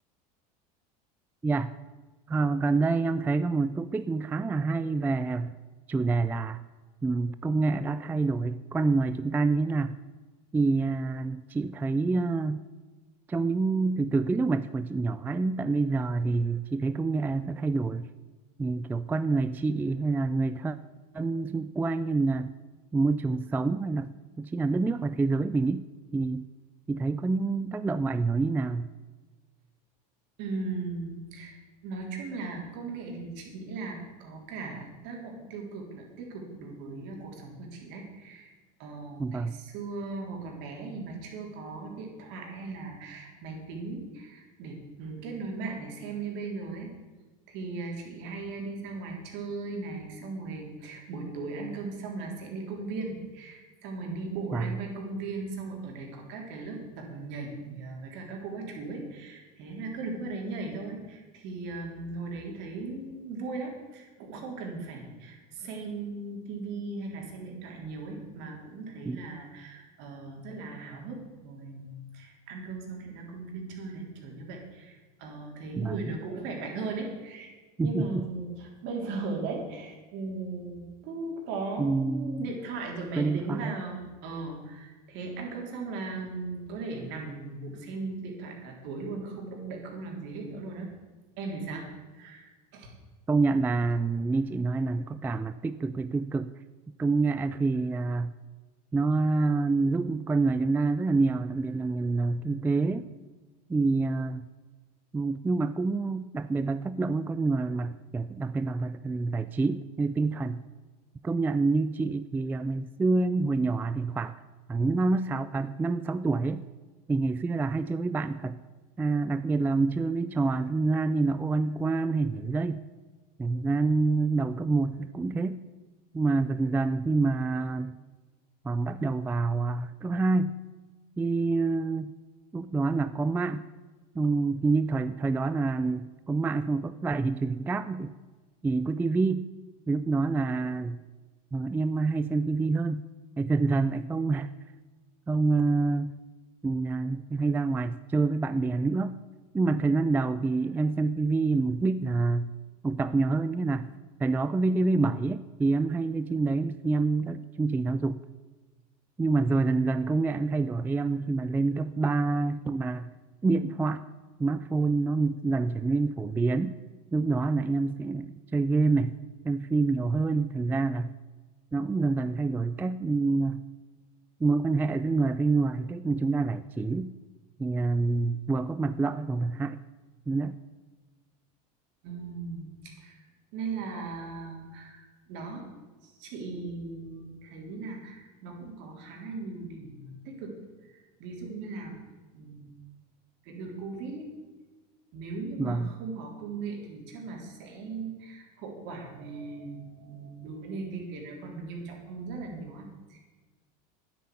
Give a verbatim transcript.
Yeah. Ờ, gần đây em thấy có một topic khá là hay về chủ đề là ừm, công nghệ đã thay đổi con người chúng ta như thế nào. Thì à, chị thấy à, trong những từ từ cái lúc mà chị còn chị nhỏ ấy, tận bây giờ thì chị thấy công nghệ đã thay đổi. Thì kiểu con người chị hay là người thân thân xung quanh hay là môi trường sống hay là thậm chí là đất nước và thế giới mình ý, thì thì thấy có những tác động và ảnh hưởng như nào. Ừm, nói chung là công nghệ thì chị nghĩ là có cả tác động tiêu cực lẫn tích cực đối với ờ, cuộc sống của chị đấy. Ờ, ngày Vâng. xưa hồi còn bé thì mà chưa có điện thoại hay là máy tính để ừ, kết nối mạng để xem như bây giờ ấy, thì ờ, chị hay ờ, đi ra ngoài chơi này, xong rồi buổi tối ăn cơm xong là sẽ đi công viên, xong rồi đi bộ loanh Vâng. quanh công viên, xong rồi ở đấy có các cái lớp tập nhảy ờ, với cả các cô các chú ấy, thế là cứ đứng vào đấy nhảy thôi. Thì ờm, hồi đấy thấy vui lắm, cũng không cần phải xem tivi hay là xem điện thoại nhiều ấy, mà cũng thấy là ờ, rất là háo hức, rồi ăn cơm xong thì ra công viên chơi này kiểu như vậy. Ờ, thấy người Vâng. nó cũng khỏe mạnh hơn ấy. Nhưng mà bây giờ đấy, ừm, cứ có Ừm, điện thoại rồi có máy điện tính thoại. vào, ờ thế ăn cơm xong là có thể nằm ngủ xem điện thoại cả tối luôn, không động đậy, không làm gì hết nữa luôn á. Em thì sao? Công nhận là như chị nói là có cả mặt tích cực và tiêu cực. Công nghệ thì à, nó giúp con người chúng ta rất là nhiều, đặc biệt là ngành à, kinh tế. Thì à, nhưng mà cũng đặc biệt là tác động với con người mặt kiểu đặc biệt là về phần giải trí như tinh thần. Công nhận như chị thì à, ngày xưa hồi nhỏ thì khoảng khoảng năm sáu à, năm sáu tuổi ấy, thì ngày xưa là hay chơi với bạn thật. À, đặc biệt là chơi mấy trò dân gian như là ô ăn quan hay nhảy dây. Thời gian đầu cấp một cũng thế, nhưng mà dần dần khi mà mà bắt đầu vào à, cấp hai thì ờ, lúc đó là có mạng. Ừ, thì như thời thời đó là có mạng xong rồi có lại thì truyền hình cáp thì, thì có tivi, thì lúc đó là ờ, em hay xem tivi hơn. Thì dần dần lại không không ờ, nhà- hay ra ngoài chơi với bạn bè nữa. Nhưng mà thời gian đầu thì em xem tivi mục đích là học tập nhiều hơn, nghĩa là thời đó có vê tê vê bảy ấy, thì em hay lên trên đấy em xem các chương trình giáo dục. Nhưng mà rồi dần dần công nghệ cũng thay đổi em khi mà lên cấp ba, khi mà điện thoại smartphone nó dần trở nên phổ biến. Lúc đó là em sẽ chơi game này, xem phim nhiều hơn, thành ra là nó cũng dần dần thay đổi cách ừ, mối quan hệ giữa người với người, cách mà chúng ta giải trí. Thì à, vừa có mặt lợi và mặt hại. Đúng đấy. Ừm, nên là đó, chị thấy là nó cũng có khá là nhiều điểm tích cực. Ví dụ như là ừm, cái đợt Covid ấy, nếu như mà Vâng. không có công nghệ thì chắc là sẽ hậu quả về đối với nền kinh tế nó còn nghiêm trọng hơn rất là nhiều á.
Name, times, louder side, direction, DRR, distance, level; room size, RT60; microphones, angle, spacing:
voice 1, 2.3-5.5 5.9-6.6 7.0-10.0 10.5-12.6 13.3-18.1 18.6-20.8 21.1-22.5 22.9-25.9 26.1-26.5 26.9-28.9 39.2-39.5 54.5-54.8 69.1-69.2 75.8-76.0 77.8-78.3 81.8-82.5 83.2-83.7 91.7-91.8 93.3-96.5 97.0-98.3 98.9-103.1 103.7-104.5 105.1-110.6 111.2-114.4 114.7-116.7 117.1-118.6 119.0-122.8 123.4-125.6 126.1-128.0 128.6-130.6 131.2-132.1 132.5-133.6 134.2-138.1 138.6-139.5 139.9-141.0 141.5-143.1 143.4-144.5 145.3-146.1 146.6-149.2 149.5-152.5 152.8-153.9 154.2-158.2 159.2-163.1 163.4-164.0 164.4-166.8 167.1-169.2 169.4-171.1 171.7-173.6 174.4-177.2 177.6-179.8 180.3-180.6 195.6-195.9, right 3 dB, 10° right, 13 dB, 0.3 m, -27 dB
voice 2, 30.4-38.5 38.8-46.9 47.5-77.5 77.8-90.9 91.4-91.9 92.1-92.9 182.0-183.2 183.5-185.6 186.0-190.5 190.8-192.0 192.3-192.7 193.4-194.3 195.1-203.2, right 3 dB, 60° right, 0 dB, 3.7 m, -38 dB
9.9 x 8.5 x 8.4 m, 1.3 s
supercardioid pair, 120°, 21 cm